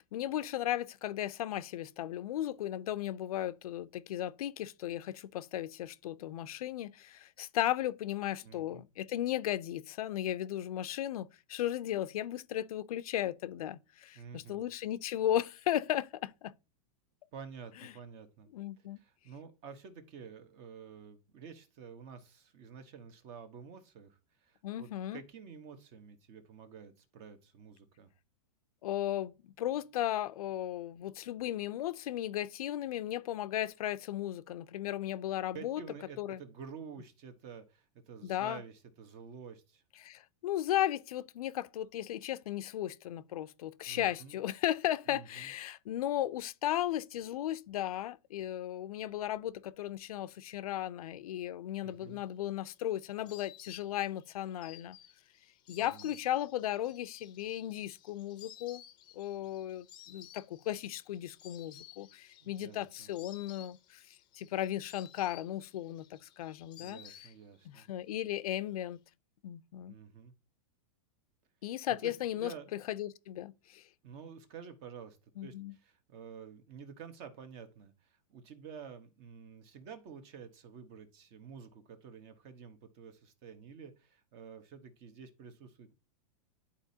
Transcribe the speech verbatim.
Мне больше нравится, когда я сама себе ставлю музыку. Иногда у меня бывают, э, такие затыки, что я хочу поставить се что-то в машине. Ставлю, понимаю, Мгм. что это не годится, но я веду же машину. Что же делать? Я быстро это выключаю тогда, потому что Мгм. лучше ничего. Понятно, понятно. Мгм. Ну, а всё-таки, э, речь-то у нас изначально шла об эмоциях. Вот Мгм. какими эмоциями тебе помогает справиться музыка? Э, просто, э, вот с любыми эмоциями негативными мне помогает справиться музыка. Например, у меня была работа, Негативный- эт которая это грусть, это это Да. зависть, это злость. Ну, зависть, вот мне как-то вот, если честно, не свойственна просто, вот, к Мгм. счастью. Мгм. Но усталость и злость- да. И, э, у меня была работа, которая начиналась очень рано, и мне наб Мгм. надо было настроиться. Она была тяжела эмоционально. Я Понятно. включала по дороге себе индийскую музыку, э, м, такую классическую индийскую музыку, Ясно. медитационную, типа Раввин Шанкара, ну, условно так скажем, да, Ясно, ясно. или эмбиент. Мгм. Мгм. И, Ну, то есть у соответственно, немножко тебя приходила в себя. Ну, скажи, пожалуйста, то есть, Мгм. э, не до конца понятно. У тебя, м, всегда получается выбрать музыку, которая необходима под твое состояние, или, э, всё-таки здесь присутствует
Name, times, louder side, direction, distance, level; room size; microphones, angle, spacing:
voice 1, 0.0-16.5 18.5-19.0 24.6-25.2 28.8-35.8 36.2-36.4 38.2-38.6 40.0-55.0 55.7-58.8 59.1-64.0 64.4-67.0 67.6-69.0 69.4-69.9 71.6-73.8 75.4-75.7, left 12 dB, 80° left, 0.5 m, -36 dB
voice 2, 8.4-8.8 14.1-14.6 17.3-18.5 19.0-28.1 35.5-39.8 43.9-44.4 45.1-45.5 51.8-52.2 55.8-56.2 62.4-63.1 66.8-67.9 69.9-70.3 72.0-72.7 74.0-85.9, right 6 dB, 35° right, 1.1 m, -50 dB
Insect, 52.1-67.8 68.1-68.9, left 12 dB, 25° left, 0.6 m, -56 dB
11.0 x 4.2 x 2.8 m
supercardioid pair, 155°, 19 cm